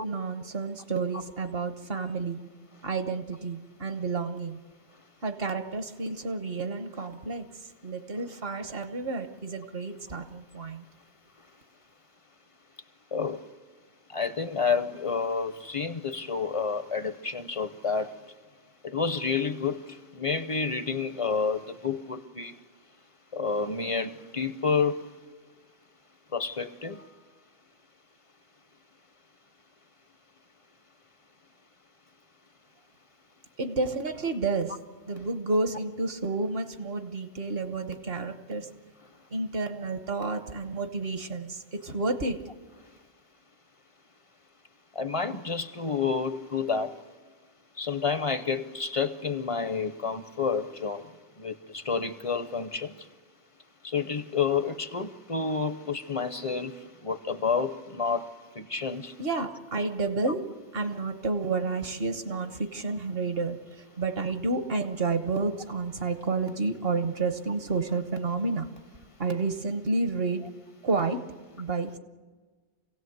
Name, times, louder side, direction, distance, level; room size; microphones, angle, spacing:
voice 1, 0.0-2.4 2.8-4.6 5.2-7.5 7.8-10.8 33.6-34.8 35.1-38.7 39.3-42.4 59.2-60.5 60.7-68.7 69.2-70.5 70.8-71.2 71.6-72.0, right 3 dB, 60° right, 1.3 m, -30 dB
voice 2, 13.1-13.4 14.1-18.1 18.8-22.5 23.3-25.0 26.3-27.0 45.0-46.9 47.8-51.1 51.4-52.9 53.8-58.3 58.6-59.1, left 5 dB, 35° left, 0.6 m, -29 dB
25.5 x 16.5 x 8.0 m
omnidirectional pair, 1.1 m